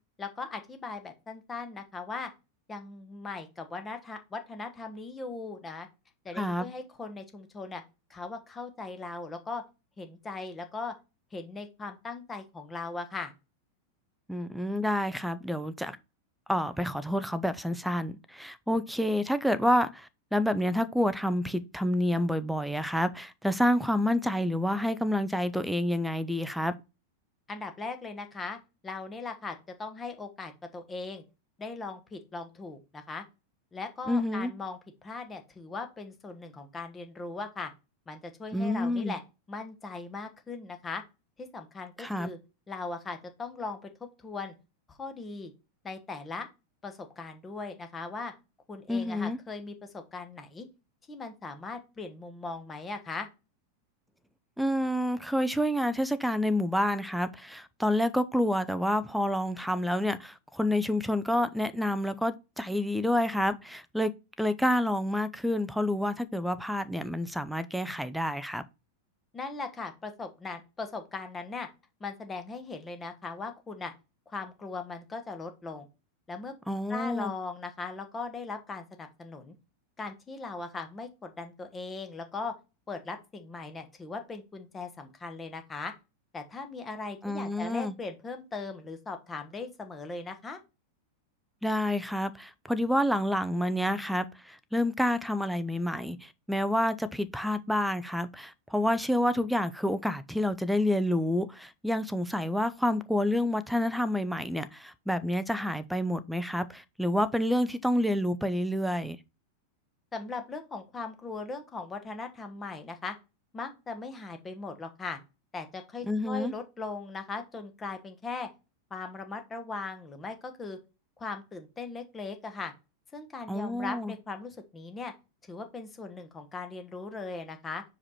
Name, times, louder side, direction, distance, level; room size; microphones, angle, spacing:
voice 1, 0.2-2.3 2.7-5.9 6.2-7.8 8.1-9.6 10.0-10.9 11.3-13.3 27.5-31.2 31.6-33.2 33.7-37.7 38.1-39.2 39.5-41.0 41.4-42.4 42.7-44.5 44.9-45.5 45.8-46.5 46.8-48.3 48.7-50.7 51.1-53.3 69.3-71.7 72.0-73.9 74.3-75.9 76.3-79.5 80.0-82.5 82.9-85.9 86.3-90.6 110.1-113.1 113.5-115.2 115.5-118.5 118.9-120.8 121.2-122.7 123.1-125.1 125.5-127.8, left 3 dB, 15° left, 1.2 m, -39 dB
voice 2, 6.3-6.7 14.3-16.0 16.5-26.7 34.1-34.5 38.5-39.1 42.0-42.3 48.9-49.4 54.6-64.1 64.4-68.6 76.7-77.3 87.2-87.9 91.6-109.2 116.1-116.5 123.5-124.1, left 1 dB, ahead, 0.5 m, -28 dB
4.9 x 4.8 x 4.2 m
figure-of-eight pair, 90°, 0 cm